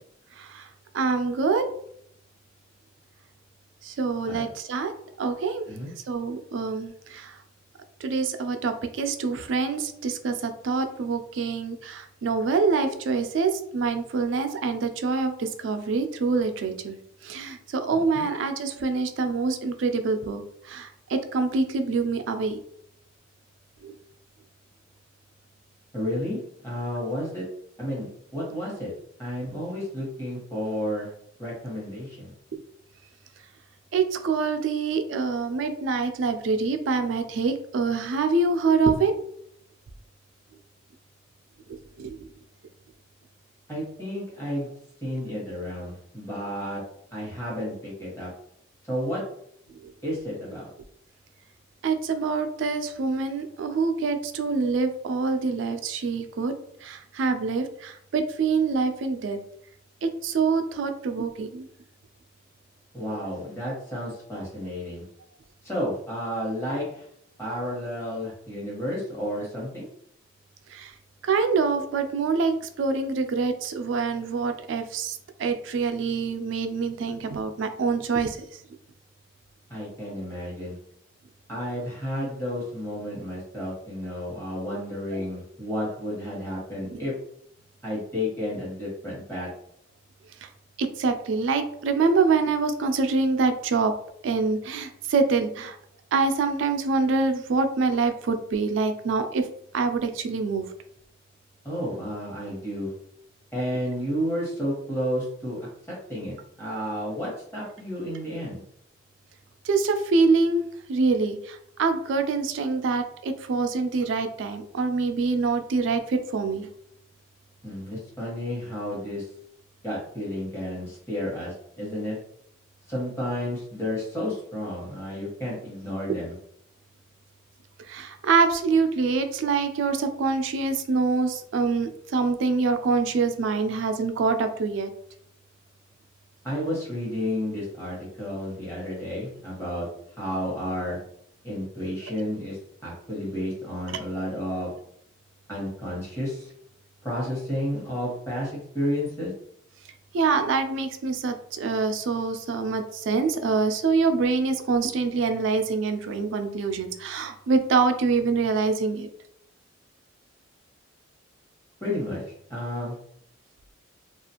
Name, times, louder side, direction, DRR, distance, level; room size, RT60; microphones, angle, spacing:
voice 1, 0.4-0.7 0.9-1.6 3.8-4.9 5.2-5.6 6.1-7.3 8.0-17.0 17.2-20.4 20.7-22.6 23.8-23.9 33.9-39.1 42.0-42.3 51.8-56.5 56.8-59.4 60.0-61.7 70.7-70.9 71.2-78.4 85.1-85.2 86.9-87.0 90.8-93.9 94.2-95.8 96.1-99.4 99.7-100.7 109.7-116.7 127.9-134.9 150.1-159.1, right 4 dB, 75° right, 8 dB, 0.3 m, -25 dB
voice 2, 17.9-18.2 25.9-27.4 27.8-28.9 29.2-31.1 31.4-32.3 43.7-44.7 45.0-46.8 47.1-48.3 48.8-49.2 50.0-50.7 62.9-65.0 65.6-67.0 67.4-69.9 79.7-80.8 81.5-87.1 87.8-89.5 101.6-102.9 103.5-105.6 105.9-108.6 117.6-119.2 119.8-122.2 122.9-126.3 136.4-139.9 140.2-141.0 141.4-142.6 142.8-144.7 145.5-146.5 147.0-149.3 161.8-162.2 162.5-162.9, equal, 15° left, -6 dB, 1.1 m, -31 dB
2.4 x 2.4 x 2.8 m, 0.71 s
head